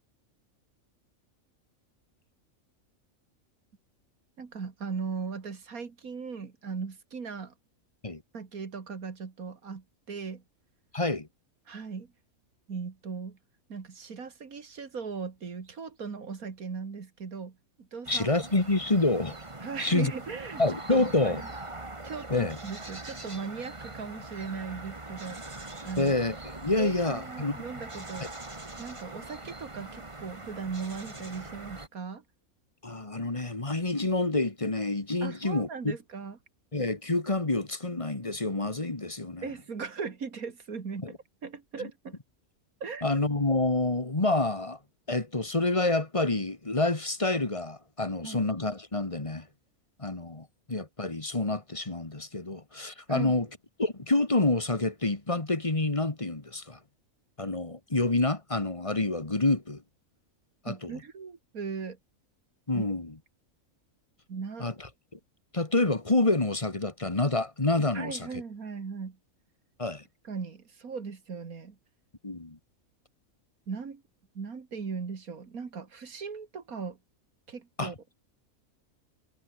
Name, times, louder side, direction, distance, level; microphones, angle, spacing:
voice 1, 4.4-7.5 8.3-10.4 11.7-12.1 12.7-13.4 13.7-18.3 19.6-20.6 20.9-21.5 22.0-25.4 25.8-26.1 26.8-28.3 28.8-32.2 35.2-36.4 39.4-41.1 41.4-42.2 42.8-43.0 48.2-48.4 53.1-53.3 60.7-62.0 62.7-62.9 64.3-64.7 67.9-69.2 70.2-71.8 73.7-74.0 74.3-77.0 77.5-77.9, right 5 dB, 85° right, 2.6 m, -38 dB
voice 2, 10.9-11.3 18.1-19.4 19.8-20.1 20.6-21.4 22.3-22.6 26.0-26.4 26.6-27.6 28.2-28.3 32.8-36.0 36.7-39.5 41.0-41.1 41.8-41.9 43.0-44.8 45.1-49.5 50.0-53.5 53.8-56.8 57.4-59.8 60.7-60.9 62.7-63.1 64.6-64.7 65.1-65.2 65.5-68.3 69.8-70.0 72.2-72.6 77.8-77.9, left 2 dB, 25° left, 1.8 m, -28 dB
sound 1, 18.0-31.9, right 2 dB, 20° right, 2.0 m, -42 dB
omnidirectional pair, 1.5 m